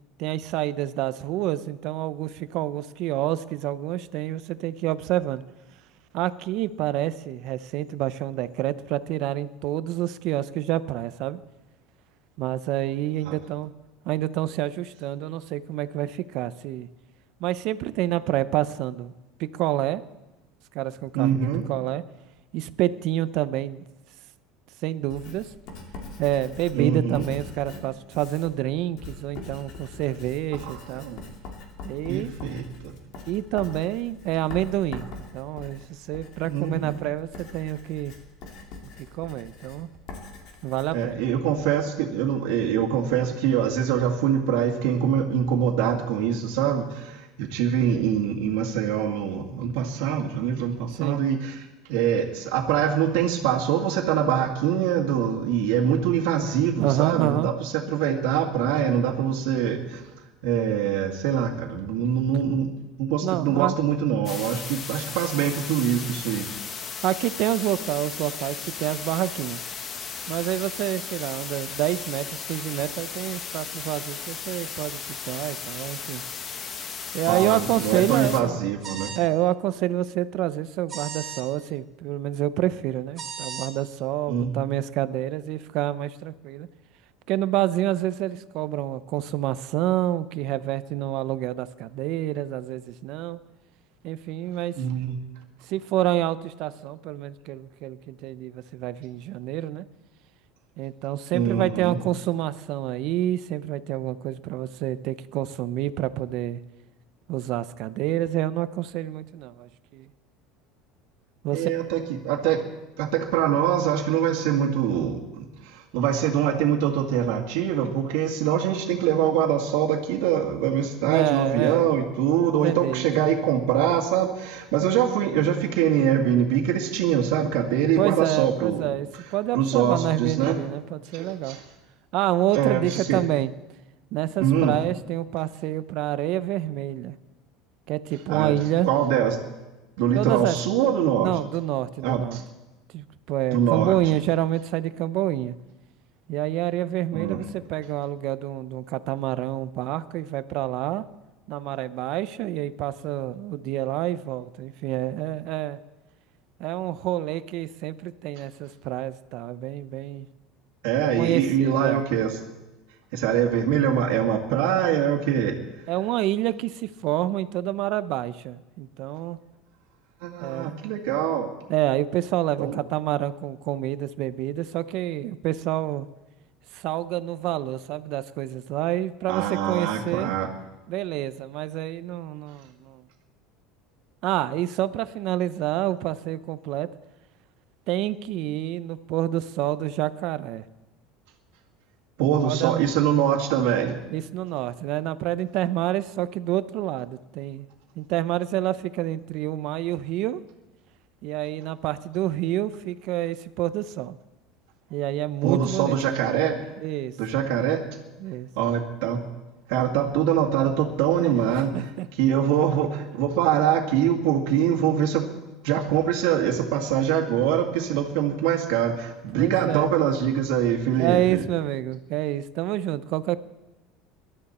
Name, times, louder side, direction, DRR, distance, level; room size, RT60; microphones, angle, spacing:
voice 1, 0.2-5.4 6.1-11.4 12.4-13.7 14.0-16.9 17.4-19.1 19.4-20.0 20.7-22.0 22.5-23.8 24.8-25.5 26.2-31.0 31.8-32.3 33.3-35.1 35.3-38.1 39.1-39.9 40.6-41.2 51.0-51.2 56.8-57.5 63.2-63.8 67.0-69.6 70.3-75.0 75.3-76.2 77.1-78.6 79.2-86.7 87.3-93.4 94.0-94.7 95.7-99.9 100.8-106.6 107.3-110.1 111.4-111.7 121.0-121.8 122.6-123.4 128.0-131.6 132.1-133.5 134.1-137.2 137.9-138.9 140.1-140.6 141.2-142.4 142.9-145.5 146.3-151.0 151.5-155.8 156.6-160.3 161.2-162.0 165.9-169.4 170.4-170.7 171.7-176.1 176.7-180.3 180.9-183.0 184.2-186.9 187.9-190.6 192.4-192.8 194.1-197.7 198.0-200.4 201.2-204.2 204.9-206.0 206.8-207.1 208.2-208.5 211.2-211.4 211.7-212.1 219.3-219.9 221.0-223.4, right 14 dB, 55° right, 15 dB, 0.7 m, -28 dB
voice 2, 21.1-21.6 26.7-27.3 30.5-31.2 32.1-32.9 36.5-37.0 40.9-60.1 60.4-62.7 63.0-66.5 77.3-79.1 84.3-84.5 94.8-95.2 101.3-102.0 111.5-112.6 113.0-128.9 129.5-130.6 131.1-131.6 132.5-133.2 134.4-134.8 138.3-138.5 138.8-139.4 140.0-141.3 142.0-142.4 143.5-144.2 147.1-147.4 160.8-162.4 163.1-165.6 170.2-171.5 172.6-172.8 179.3-180.5 192.2-194.0 205.4-206.6 207.2-207.8 208.6-209.2 209.7-211.8 212.1-215.2 215.6-221.4, right 9 dB, 75° right, 0 dB, 2.0 m, -24 dB
Writing, 25.1-41.7, left 3 dB, 50° left, 2.7 m, -43 dB
sound 1, 64.3-78.4, left 6 dB, 30° left, 1.0 m, -36 dB
sound 2, 78.8-79.3 80.9-81.4 83.2-83.7, right 7 dB, 25° right, 2.0 m, -35 dB
22.0 x 12.0 x 4.3 m, 1.1 s
cardioid pair, 155°, 0 cm